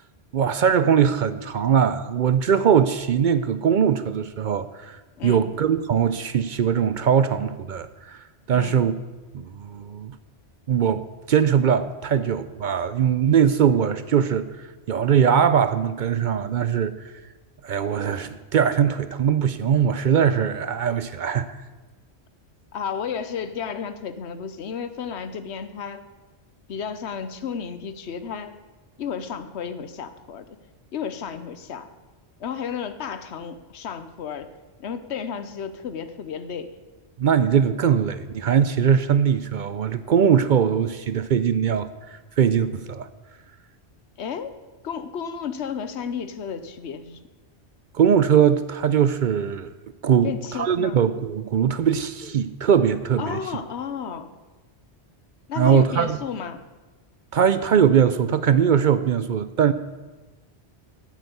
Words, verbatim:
哇，三十公里很长了。我之后骑那个公路车的时候，有嗯，跟朋友去骑过这种超长途的，但是，嗯我坚持不了太久吧。因为那次我就是咬着牙把他们跟上了，但是，哎呀，我第二天腿疼的不行，我实在是挨不起来。啊，我也是第二天腿疼的不行，因为芬兰这边它比较像丘陵地区，它一会儿上坡儿一会儿下坡儿的，一会儿上一会儿下，然后还有那种大长上坡儿，然后蹬上去就特别特别累。那你这个更累，你还骑着山地车，我这公路车我都骑得费劲掉，费劲死了。哎，公公路车和山地车的区别是什么？公路车它就是更轱，它的那个轻吗？轱轱辘特别细，特别特哦别细。哦，那它有变然后它速吗？它它有变速，它肯定有是有变速的，但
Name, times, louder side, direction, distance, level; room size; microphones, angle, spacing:
voice 1, 0.3-5.0 5.2-8.9 9.6-10.1 10.7-14.5 14.9-17.0 17.6-21.5 37.2-43.1 47.9-49.7 50.0-53.4 55.6-56.2 57.3-59.7, right 8 dB, 60° right, 0.6 m, -21 dB
voice 2, 22.7-26.1 26.7-28.6 29.0-30.6 30.9-31.9 32.4-34.5 34.8-36.7 44.2-44.6 44.8-47.2 50.2-51.0 53.2-54.3 55.5-56.6, left 7 dB, 90° left, 1.1 m, -32 dB
9.4 x 8.0 x 8.4 m
omnidirectional pair, 1.1 m